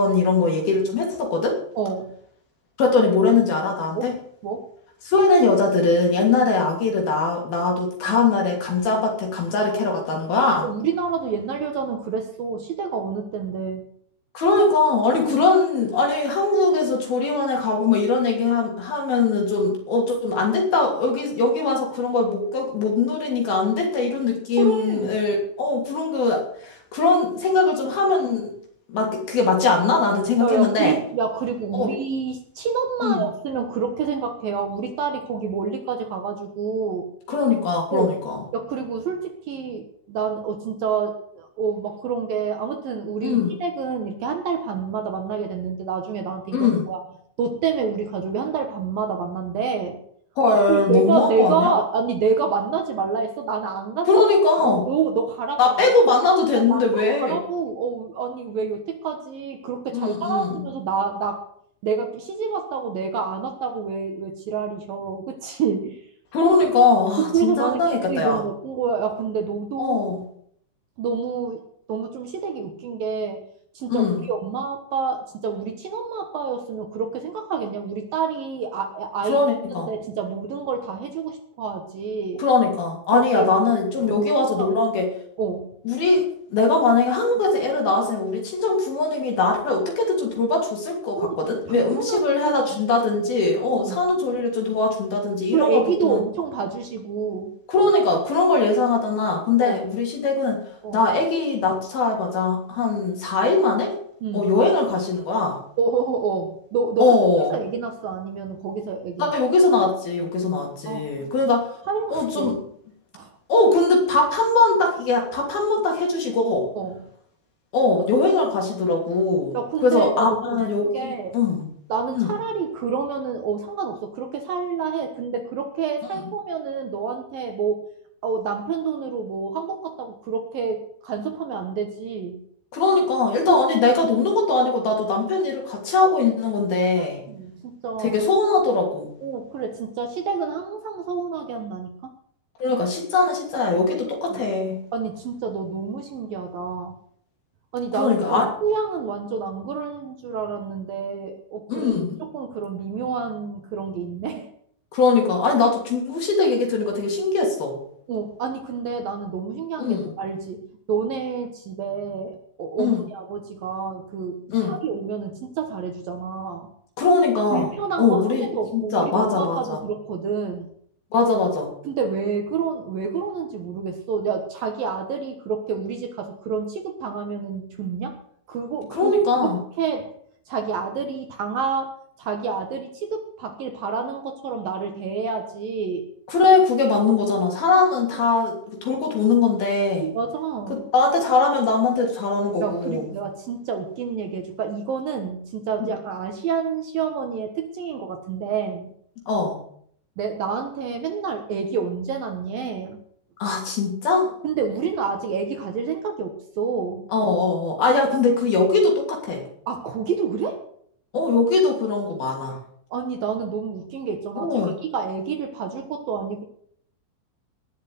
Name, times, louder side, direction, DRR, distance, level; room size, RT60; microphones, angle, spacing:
voice 1, 0.0-1.6 2.8-4.2 5.1-10.7 14.3-28.5 28.9-31.0 31.8-32.0 33.0-33.2 37.3-38.4 43.2-43.6 46.5-46.8 50.4-51.7 54.1-54.8 55.6-57.4 59.9-60.6 66.3-68.4 69.8-70.2 73.9-74.3 79.3-79.9 82.4-85.1 85.9-96.2 97.7-100.6 100.9-103.9 104.3-105.6 107.0-107.5 109.2-111.7 112.1-112.5 113.5-116.7 117.7-121.7 122.1-122.3 132.7-137.2 138.0-139.1 142.6-144.8 148.0-148.4 151.7-152.2 154.9-157.8 159.8-160.1 162.8-163.1 164.5-164.8 167.0-168.5 168.7-169.8 171.1-171.7 178.9-179.6 186.3-190.1 190.7-193.1 195.8-195.9 199.3-199.6 203.4-204.3 207.1-209.4 211.1-212.6 214.4-214.7, left 3 dB, 60° left, 1 dB, 4.7 m, -21 dB
voice 2, 1.8-2.1 3.9-4.1 4.4-4.7 8.0-8.2 10.6-13.8 15.3-15.4 24.6-25.2 30.4-37.1 37.9-38.1 38.5-47.0 47.4-50.0 50.7-54.2 54.6-55.7 56.5-61.4 61.8-66.0 67.2-70.0 71.0-71.6 71.9-73.4 73.7-79.4 79.8-82.4 83.1-83.5 83.8-84.3 84.6-84.7 85.4-85.7 91.2-91.4 91.7-92.8 93.1-93.2 93.7-94.1 95.5-97.5 99.6-99.8 100.8-101.0 104.2-104.5 105.8-109.3 110.6-111.3 111.9-112.6 113.1-113.3 116.7-116.9 119.5-121.4 121.9-127.9 128.2-132.4 133.5-133.6 133.9-134.0 137.0-138.2 139.2-142.1 144.3-144.4 144.9-147.0 147.7-151.9 152.2-154.5 158.1-160.6 160.9-164.4 164.7-166.7 167.5-170.7 171.8-178.2 178.5-180.1 180.5-186.1 188.1-188.2 190.0-190.8 192.6-198.9 200.2-203.0 204.4-207.1 207.9-208.0 208.6-208.7 209.7-210.6 212.9-216.4, right 6 dB, 65° right, 5 dB, 2.7 m, -27 dB
19.5 x 6.5 x 7.9 m, 0.65 s
omnidirectional pair, 5.1 m